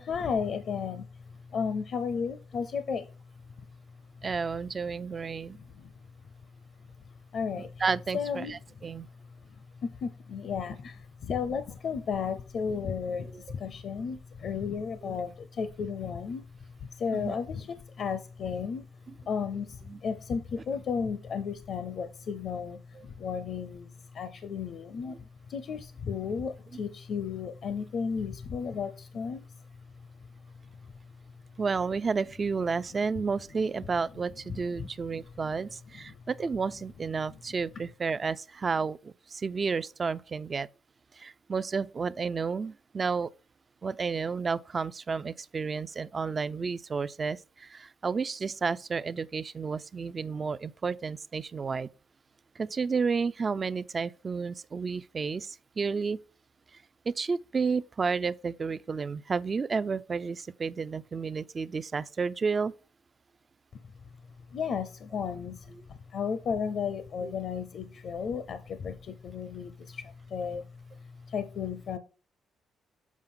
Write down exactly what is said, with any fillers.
Hi again. Um, how are you? How's your break? Oh, I'm doing great. All right. Uh, thanks for So, asking. yeah. So let's go back to our discussions earlier about Typhoon One. So I was just asking, um, s- if some people don't understand what signal warnings actually mean. Did your school teach you anything useful about storms? Well, we had a few lessons, mostly about what to do during floods, but it wasn't enough to prepare us how severe a storm can get. Most of what I know now, what I know now comes from experience and online resources. I wish disaster education was given more importance nationwide. Considering how many typhoons we face yearly, it should be part of the curriculum. Have you ever participated in a community disaster drill? Yes, once. Our barangay organized a drill after particularly destructive typhoon from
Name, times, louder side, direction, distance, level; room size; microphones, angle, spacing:
voice 1, 0.0-3.1 5.5-5.9 7.3-7.8 8.1-8.5 9.8-18.8 19.3-29.5 34.5-34.9 36.1-36.2 37.3-37.4 64.5-72.0, left 6 dB, 60° left, 0.6 m, -34 dB
voice 2, 4.2-5.6 7.8-9.1 13.3-13.4 15.0-15.2 17.1-17.4 19.1-19.2 19.9-20.0 22.9-23.0 25.1-25.2 26.7-26.8 31.6-40.7 41.2-43.3 43.8-51.9 52.6-56.2 57.1-62.7 67.2-67.3, right 5 dB, 35° right, 0.4 m, -31 dB
7.3 x 4.9 x 3.8 m
cardioid pair, 90°, 0 cm